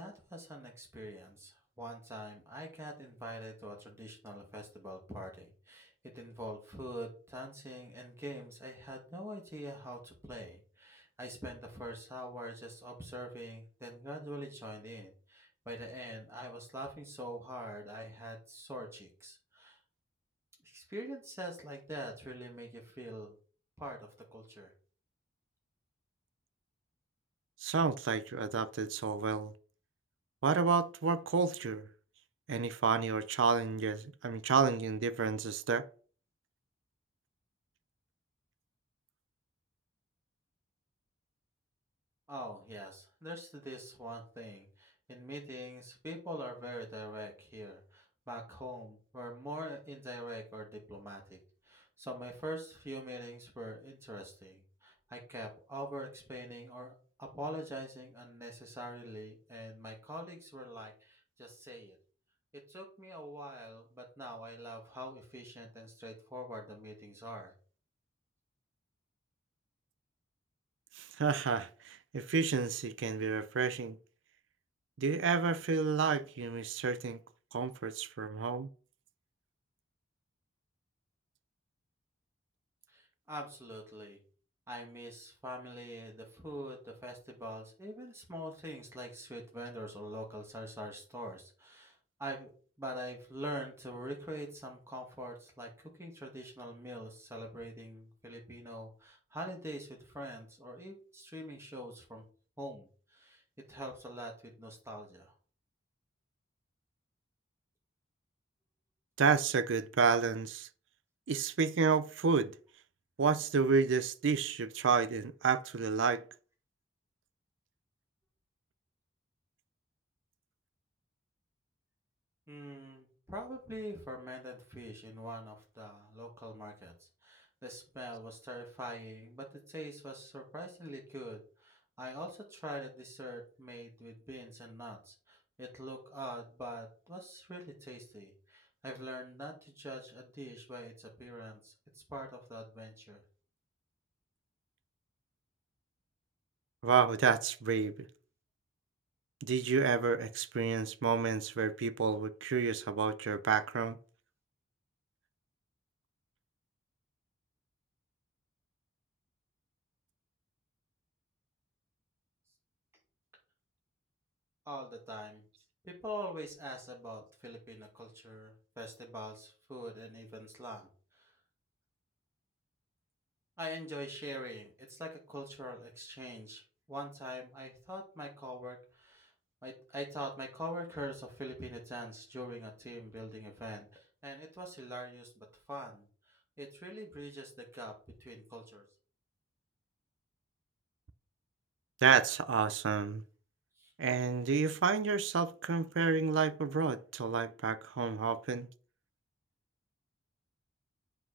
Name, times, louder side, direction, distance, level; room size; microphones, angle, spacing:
voice 1, 0.0-19.8 20.6-23.4 23.8-24.7 42.3-51.4 51.6-62.0 62.7-67.5 82.9-84.2 84.7-95.7 96.0-102.2 102.6-103.4 103.7-105.3 122.5-143.2 164.7-165.4 165.8-170.9 171.1-171.3 173.6-176.6 176.9-179.3 179.6-187.9 188.2-188.8 193.8-193.9, equal, 15° right, 2.2 m, -45 dB
voice 2, 27.6-29.5 30.4-31.8 32.5-35.8 71.0-74.0 75.0-77.2 77.5-78.7 109.2-110.7 111.3-112.5 113.2-116.2 146.8-147.9 149.4-154.0 192.0-193.2 194.0-198.7, right 5 dB, 80° right, 0.5 m, -30 dB
8.0 x 4.9 x 5.7 m
head